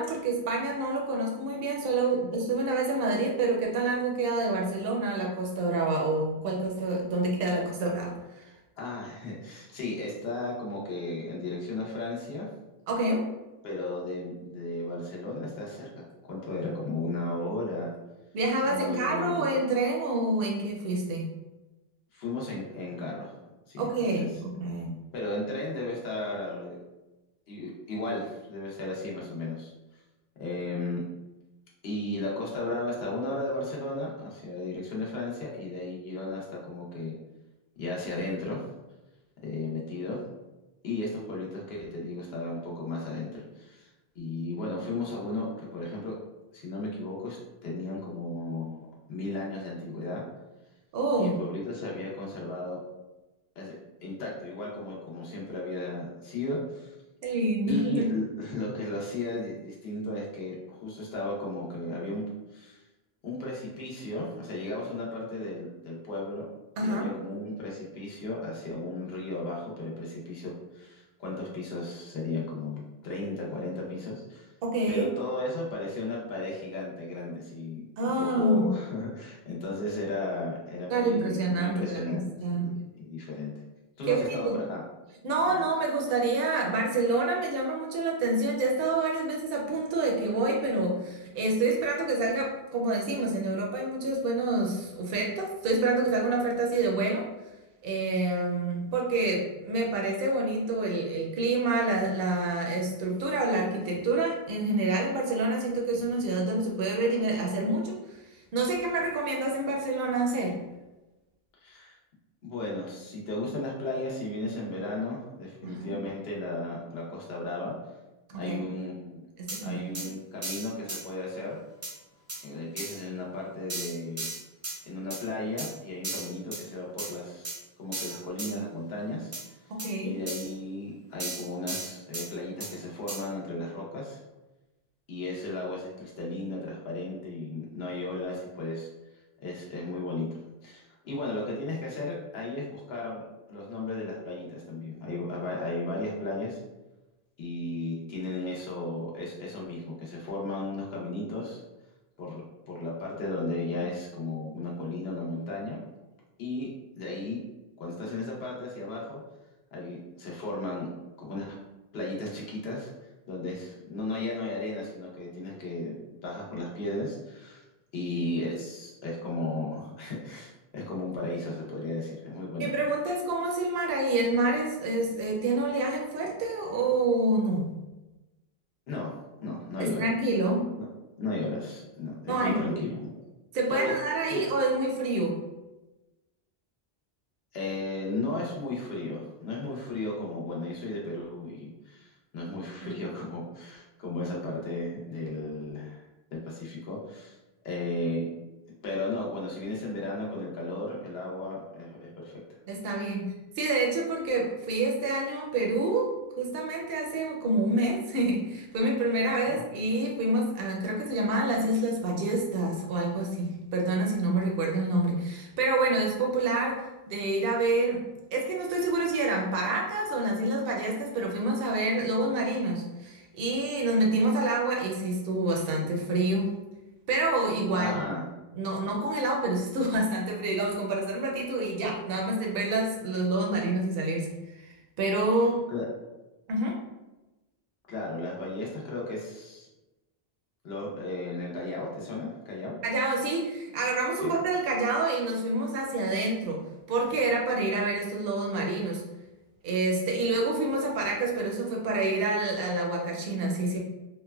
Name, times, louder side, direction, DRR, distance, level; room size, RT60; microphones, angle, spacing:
voice 1, 0.0-8.1 12.9-13.3 18.3-21.3 23.8-24.9 50.9-51.4 57.2-58.1 66.8-67.1 74.6-75.1 78.0-78.7 80.9-82.7 84.1-84.6 85.2-97.3 97.8-108.2 108.5-110.6 115.6-116.0 118.3-118.6 119.4-119.8 129.7-130.2 172.6-177.7 179.8-180.6 182.3-182.6 183.5-185.4 192.8-192.9 202.7-203.3 203.6-206.1 206.4-218.0 218.3-226.5 227.1-228.1 228.5-235.6 236.5-236.7 242.8-246.6 246.9-249.0 249.6-253.8, right 2 dB, 70° right, -1 dB, 0.7 m, -27 dB
voice 2, 8.8-12.5 13.6-17.9 18.7-19.5 22.1-23.4 23.7-23.9 24.2-24.3 25.1-26.8 27.5-29.7 30.4-31.0 31.8-37.1 37.8-38.7 39.4-40.2 40.8-43.9 44.1-46.1 46.5-50.2 51.2-52.8 53.6-56.9 57.7-62.2 62.5-62.8 63.2-66.4 66.8-74.5 74.9-83.5 84.0-84.8 85.5-85.6 111.6-112.0 112.4-117.7 118.4-119.3 119.6-121.6 122.4-124.3 124.8-127.5 127.8-129.3 130.0-134.2 135.1-138.9 139.4-146.6 147.4-151.6 152.2-155.8 156.4-156.7 157.0-157.4 157.8-159.2 159.7-160.9 161.2-161.6 161.9-162.9 163.3-166.0 166.2-167.6 167.9-172.7 178.9-180.1 180.8-180.9 181.2-183.1 183.7-183.9 184.3-184.4 187.5-196.0 196.3-197.4 197.6-198.3 198.8-202.4 209.5-209.6 227.7-228.2 235.7-235.9 237.9-239.7 240.6-242.8 244.2-244.3, left 2 dB, 80° left, -3 dB, 0.9 m, -35 dB
sound 1, 119.5-119.6 119.9-120.1 120.4-121.0 121.8-121.9 122.3-122.4 122.8-123.0 123.7-124.8 125.1-125.2 125.6-125.7 126.0-126.6 127.0-127.1 127.4-127.6 127.9-128.5 129.3-129.4 129.8-129.9 130.3-130.5 131.2-132.3 132.6-132.7 133.1-133.2, right 2 dB, 20° right, 0.5 m, -35 dB
3.1 x 2.1 x 2.3 m, 1.0 s
omnidirectional pair, 1.0 m